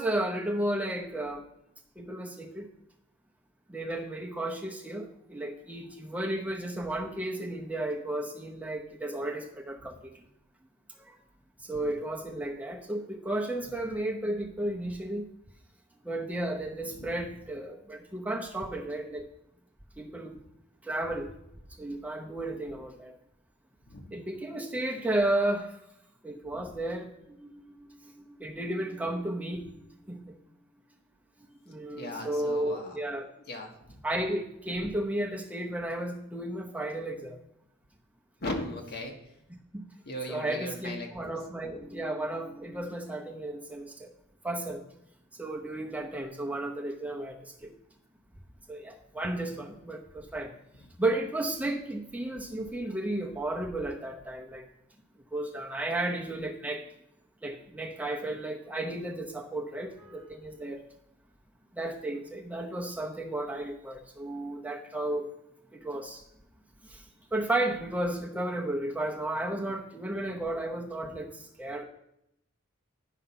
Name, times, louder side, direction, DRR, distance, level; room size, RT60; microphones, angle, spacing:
voice 1, 0.0-1.4 2.0-2.7 3.7-10.2 11.1-11.2 11.6-15.2 16.0-19.2 20.0-20.4 20.8-21.3 21.8-23.2 24.1-25.8 26.2-27.5 27.9-28.0 28.4-29.7 30.1-30.3 31.7-33.3 34.0-37.4 39.5-39.8 40.3-44.1 44.4-44.8 45.4-47.7 48.7-50.5 51.0-54.6 55.3-56.9 57.4-60.8 61.8-65.3 65.7-66.2 66.8-67.0 67.3-71.8, right 1 dB, 5° right, 1 dB, 0.8 m, -33 dB
voice 2, 16.9-17.4 23.9-24.1 26.5-26.7 29.5-29.6 32.0-33.0 33.5-33.9 38.4-39.1 40.0-41.4 60.0-60.8 71.0-71.2, left 1 dB, 50° left, 2 dB, 1.6 m, -39 dB
10.0 x 5.7 x 5.7 m, 0.79 s
head